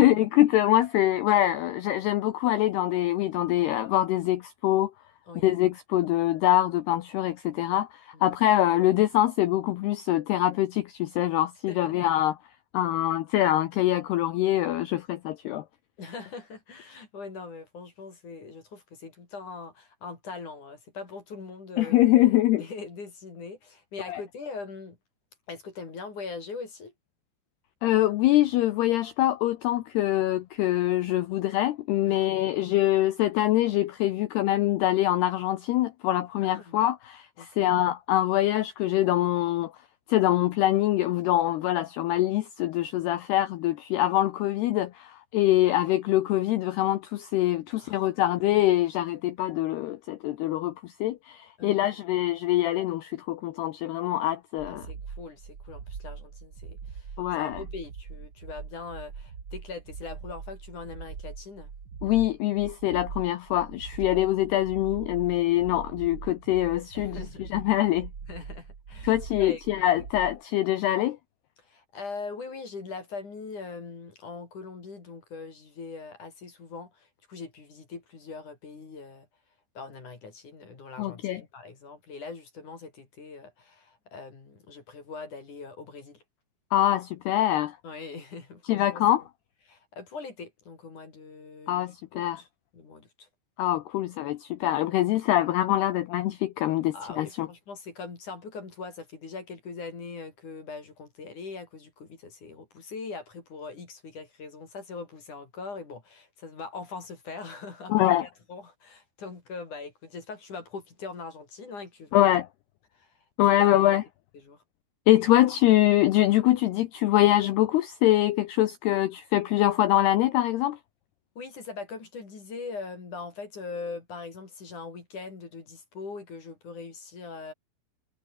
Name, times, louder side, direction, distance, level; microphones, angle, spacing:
voice 1, 0.0-4.9 5.4-12.3 12.7-15.6 21.8-22.6 24.1-24.2 27.8-39.7 40.1-54.8 57.2-57.6 62.0-68.1 69.0-71.2 81.0-81.4 86.7-87.8 88.7-89.2 91.7-92.4 93.6-97.5 107.9-108.3 112.1-112.5 113.4-114.0 115.1-120.8, left 14 dB, 75° left, 2.4 m, -24 dB
voice 2, 16.0-22.0 22.6-25.0 25.5-26.9 32.1-32.5 36.4-36.8 37.4-37.8 47.8-48.2 51.6-52.0 54.7-61.7 66.9-67.5 68.2-70.0 71.6-79.3 79.8-86.2 87.8-89.0 89.7-92.5 92.7-93.3 96.9-112.4 112.9-113.7 114.3-114.6 121.4-127.5, left 4 dB, 40° left, 5.7 m, -41 dB
sound 1, 54.6-70.4, right 6 dB, 45° right, 1.5 m, -42 dB
omnidirectional pair, 5.8 m